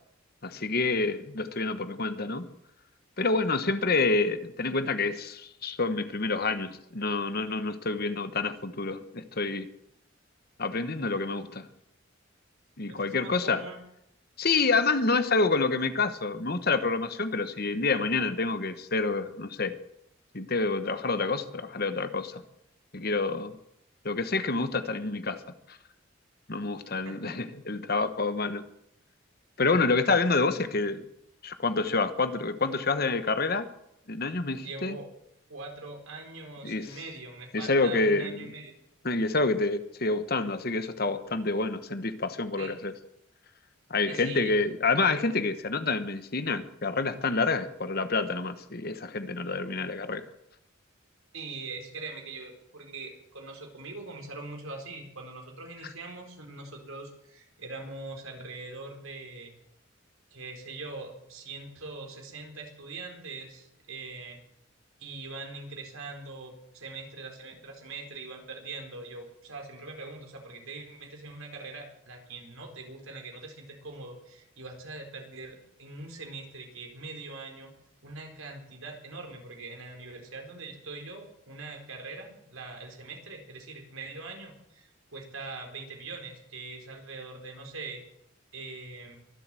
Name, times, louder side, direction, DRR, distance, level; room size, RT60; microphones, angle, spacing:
voice 1, 0.4-2.5 3.2-9.7 10.6-11.7 12.8-13.6 14.4-19.7 20.3-22.4 22.9-23.6 24.0-25.4 25.7-25.8 26.5-28.6 29.6-31.0 31.4-33.7 34.1-35.0 36.6-37.0 37.5-38.5 39.0-42.9 43.9-50.2, left 3 dB, 50° left, 10 dB, 1.2 m, -28 dB
voice 2, 12.9-13.8 27.0-27.3 34.6-35.1 35.5-38.7 42.6-42.8 44.1-44.6 51.3-59.5 60.3-64.4 65.0-77.7 78.0-88.0 88.5-89.2, right 3 dB, 85° right, 2 dB, 4.4 m, -42 dB
23.5 x 7.8 x 7.7 m, 0.78 s
head